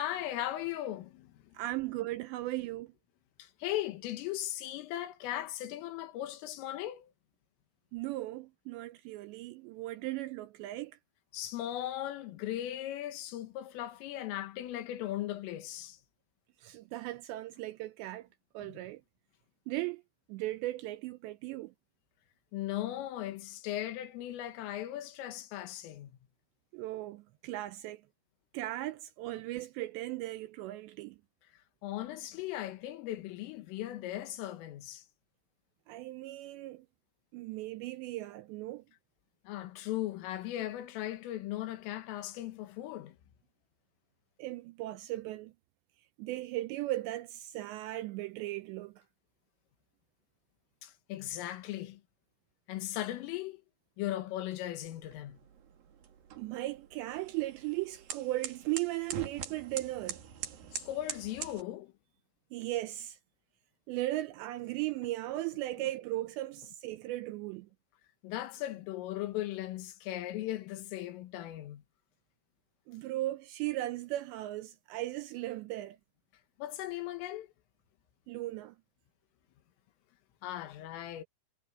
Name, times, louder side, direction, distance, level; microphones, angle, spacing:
voice 1, 0.0-1.3 3.4-7.1 11.3-16.0 18.6-18.7 22.5-26.1 31.8-35.0 39.5-43.2 50.8-52.0 52.7-53.6 54.0-55.4 60.7-61.9 68.2-71.8 76.6-77.5 80.4-81.2, left 13 dB, 90° left, 4.2 m, -38 dB
voice 2, 1.5-2.9 7.9-11.0 16.6-18.3 18.5-19.0 19.7-20.0 20.3-21.7 26.7-28.0 28.5-31.2 35.9-36.9 37.3-38.8 44.4-45.5 46.2-48.9 56.4-60.2 62.5-63.2 63.9-67.7 72.9-76.0 78.3-78.8, right 17 dB, 80° right, 2.6 m, -37 dB
sound 1, 54.8-61.6, right 8 dB, 55° right, 3.4 m, -44 dB
omnidirectional pair, 5.7 m